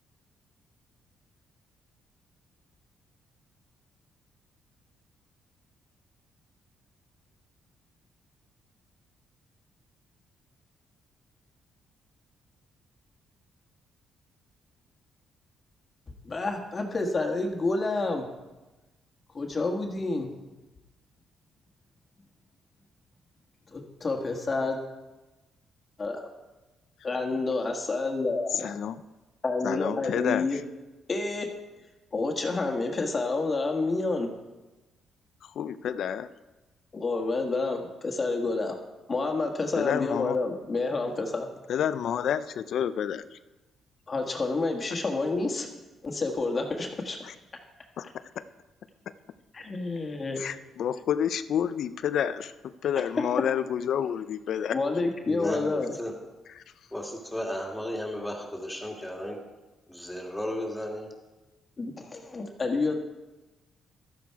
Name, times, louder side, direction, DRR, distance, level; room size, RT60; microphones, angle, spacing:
voice 1, 16.2-18.2 19.3-20.3 23.7-24.8 26.0-26.3 27.0-28.7 29.4-30.6 31.1-31.5 32.1-34.3 36.9-38.8 39.1-41.5 44.1-45.7 46.0-47.2 49.5-50.4 54.7-55.9 61.8-62.9, left 3 dB, 35° left, 2 dB, 1.5 m, -29 dB
voice 2, 28.5-29.0 29.6-30.6 35.4-36.3 39.7-40.4 41.7-43.4 47.2-47.3 48.0-48.4 50.4-54.8, left 9 dB, 70° left, 13 dB, 0.5 m, -29 dB
voice 3, 55.3-56.1 56.9-59.4 59.9-61.1, left 1 dB, 5° left, 0 dB, 2.5 m, -34 dB
12.5 x 10.0 x 4.7 m, 1.1 s
cardioid pair, 90°, 0 cm